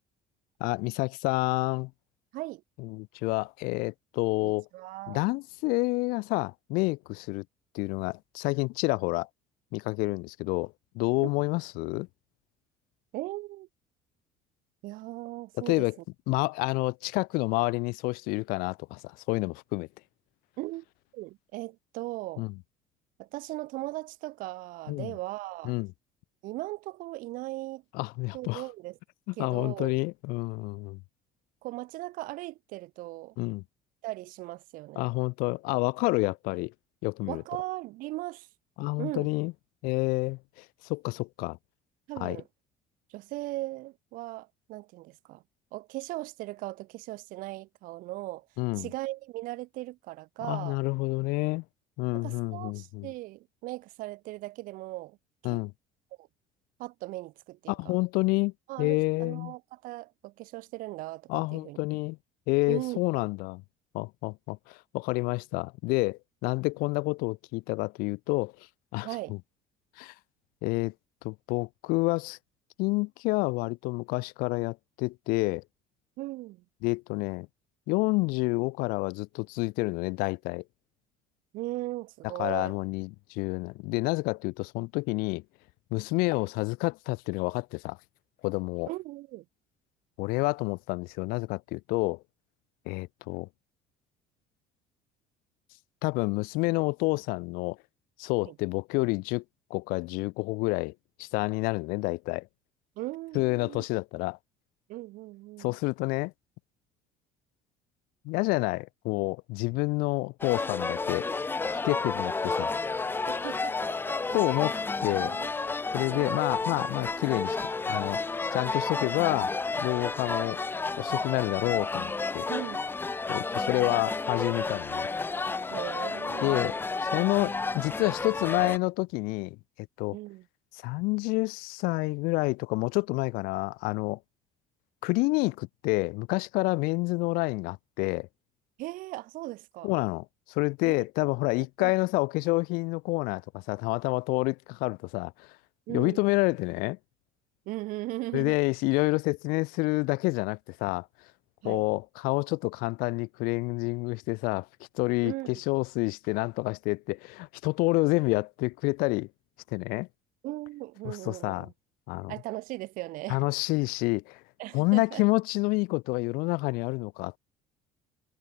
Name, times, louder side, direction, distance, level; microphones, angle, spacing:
voice 1, 0.6-1.9 2.8-4.7 5.1-7.4 7.7-9.3 9.7-12.1 15.7-15.9 16.3-19.9 22.4-22.5 24.9-25.1 25.6-25.9 27.9-28.6 29.4-31.0 33.4-33.6 35.0-36.7 37.0-37.4 38.8-39.5 39.8-41.6 42.2-42.4 48.6-48.9 50.4-51.6 52.0-53.1 55.4-55.7 57.7-58.5 58.8-59.5 61.3-62.2 62.5-63.6 63.9-68.5 68.9-69.4 70.0-70.1 70.6-70.9 71.2-72.4 72.8-75.6 76.8-77.5 77.9-80.6 82.4-85.4 85.9-88.0 88.4-88.9 90.2-92.2 92.9-93.5 96.0-97.8 98.2-99.4 99.7-100.9 101.2-102.5 103.3-104.4 105.6-106.3 108.2-111.3 111.7-112.7 114.3-114.7 115.0-115.3 115.9-117.6 117.9-118.2 118.5-119.5 119.8-120.6 121.0-122.5 123.3-125.1 126.4-126.7 127.0-129.6 130.0-130.2 130.7-134.2 135.0-138.3 139.8-145.5 145.9-147.0 148.3-151.1 151.6-154.7 154.9-159.3 159.7-160.1 161.0-161.7 162.1-162.3 163.3-164.4 164.7-167.4, left 25 dB, 80° left, 0.9 m, -28 dB
voice 2, 4.4-5.2 13.1-13.7 14.8-15.9 20.6-20.8 21.1-22.4 23.2-25.7 26.4-27.8 28.3-29.0 29.4-29.9 31.6-33.3 34.0-35.0 37.3-38.5 39.0-39.3 42.1-42.4 43.1-45.4 45.7-48.5 48.8-50.8 52.1-55.2 55.4-55.6 56.2-56.3 56.8-58.0 58.7-61.8 62.7-63.0 69.0-69.3 76.2-76.6 81.5-82.7 88.9-89.4 98.4-98.5 103.0-103.8 104.9-105.8 113.3-114.4 114.7-114.8 115.2-115.5 116.1-116.4 122.5-122.8 125.7-126.7 130.1-130.4 138.8-139.9 140.8-141.0 141.6-141.9 145.9-146.2 147.7-148.6 151.6-151.8 155.2-155.6 160.4-161.7 162.3-163.4 164.6-165.2, right 19 dB, 70° right, 3.0 m, -38 dB
sound 1, 110.4-128.8, left 3 dB, 15° left, 1.3 m, -31 dB
cardioid pair, 140°, 15 cm